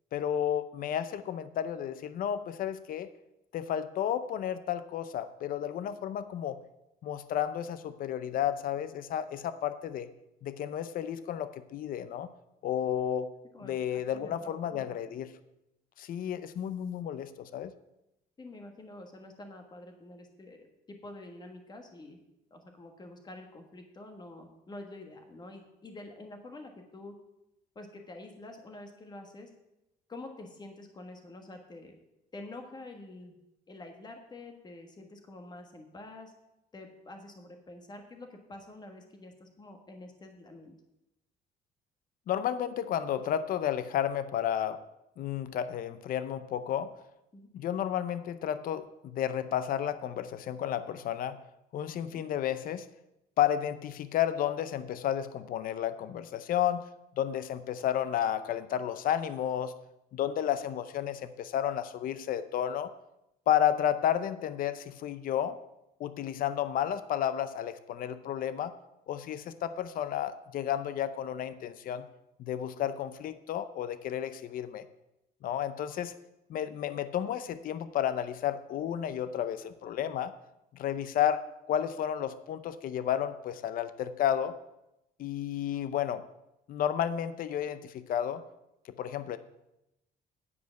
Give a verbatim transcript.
pero me hace el comentario de decir: "No, pues, ¿sabes qué? Te faltó poner tal cosa", pero de alguna forma como mostrando esa superioridad, ¿sabes? Esa esa parte de de que no es feliz con lo que pide, ¿no? O Como de de alguna forma de agredir. Sí, es muy, muy, muy molesto, ¿sabes? Sí, me imagino, o sea, no está nada padre tener este tipo de dinámicas y, o sea, como que buscar el conflicto no no es lo ideal, ¿no? Y y de la en la forma en la que tú, pues, que te aíslas, una vez que lo haces, ¿cómo te sientes con eso, no? O sea, ¿te te enoja el el aislarte? ¿Te sientes como más en paz? ¿Te hace sobrepensar? ¿Qué es lo que pasa una vez que ya estás como en este aislamiento? Normalmente, cuando trato de alejarme para, mm, ca enfriarme un poco, Ujú. yo normalmente trato de repasar la conversación con la persona un sinfín de veces para identificar dónde se empezó a descomponer la conversación, dónde se empezaron a calentar los ánimos, dónde las emociones empezaron a subirse de tono, para tratar de entender si fui yo utilizando malas palabras al exponer el problema o si es esta persona llegando ya con una intención de buscar conflicto o de querer exhibirme, ¿no? Entonces, me me me tomo ese tiempo para analizar una y otra vez el problema, revisar cuáles fueron los puntos que llevaron, pues, al altercado y, bueno, normalmente yo he identificado que, por ejemplo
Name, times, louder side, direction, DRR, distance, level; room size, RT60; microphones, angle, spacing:
voice 1, 0.1-3.1 3.5-6.6 7.0-10.1 10.4-12.3 12.6-13.3 13.6-15.3 16.0-17.7 42.3-44.8 45.2-46.9 47.5-51.4 51.7-52.9 53.4-56.8 57.2-59.8 60.1-62.9 63.5-65.6 66.0-68.7 69.1-72.1 72.4-74.9 75.4-76.1 76.5-80.3 80.7-81.4 81.7-84.6 85.2-86.3 86.7-88.4 89.0-89.4, left 10 dB, 55° left, 13 dB, 0.6 m, -32 dB
voice 2, 14.1-14.8 18.4-22.2 22.5-27.1 27.7-29.5 30.1-31.9 32.3-33.3 33.7-36.3 36.7-40.7 47.3-47.5 52.1-52.3, left 2 dB, 25° left, 4 dB, 1.5 m, -47 dB
9.5 x 5.1 x 8.0 m, 0.90 s
cardioid pair, 110°, 17 cm